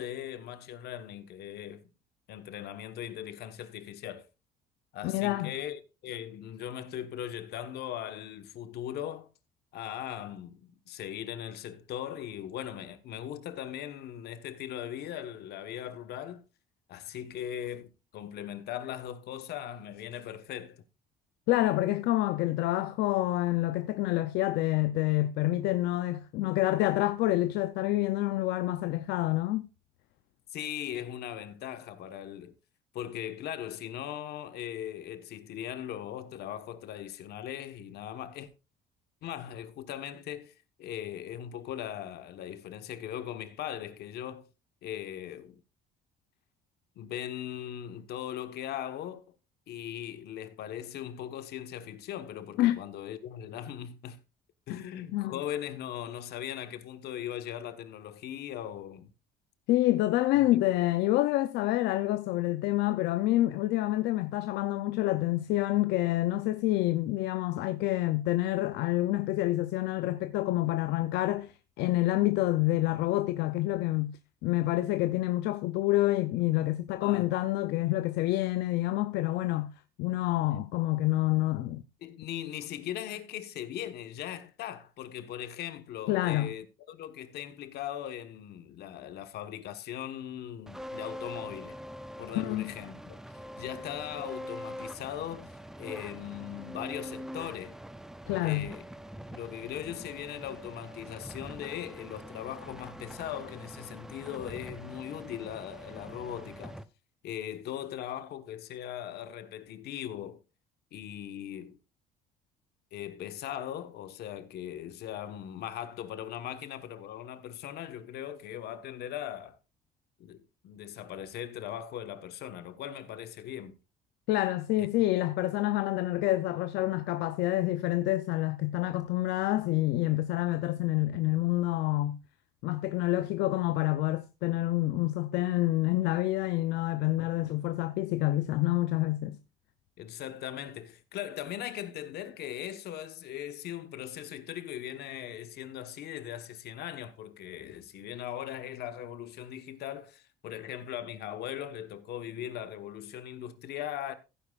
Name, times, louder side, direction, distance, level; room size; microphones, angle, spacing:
voice 1, 0.0-1.8 2.3-4.2 4.9-9.3 9.7-16.4 16.9-20.8 30.5-32.6 32.9-38.5 39.2-40.5 40.8-44.5 44.8-45.6 47.0-49.3 49.7-54.2 54.7-59.1 77.0-77.3 82.0-91.8 92.2-93.2 93.6-95.5 95.8-97.8 98.4-98.8 99.3-106.8 107.2-110.4 110.9-111.8 112.9-119.6 120.2-123.8 124.8-124.9 140.0-154.1, left 11 dB, 70° left, 1.2 m, -39 dB
voice 2, 5.0-5.5 21.5-29.7 52.6-52.8 55.1-55.4 59.7-79.7 80.0-81.8 86.1-86.5 92.4-92.6 98.3-98.7 124.3-132.2 132.6-139.4, left 16 dB, 85° left, 0.5 m, -28 dB
sound 1, 90.7-106.8, equal, 5° right, 0.6 m, -44 dB
15.0 x 9.8 x 2.4 m
cardioid pair, 110°, 17 cm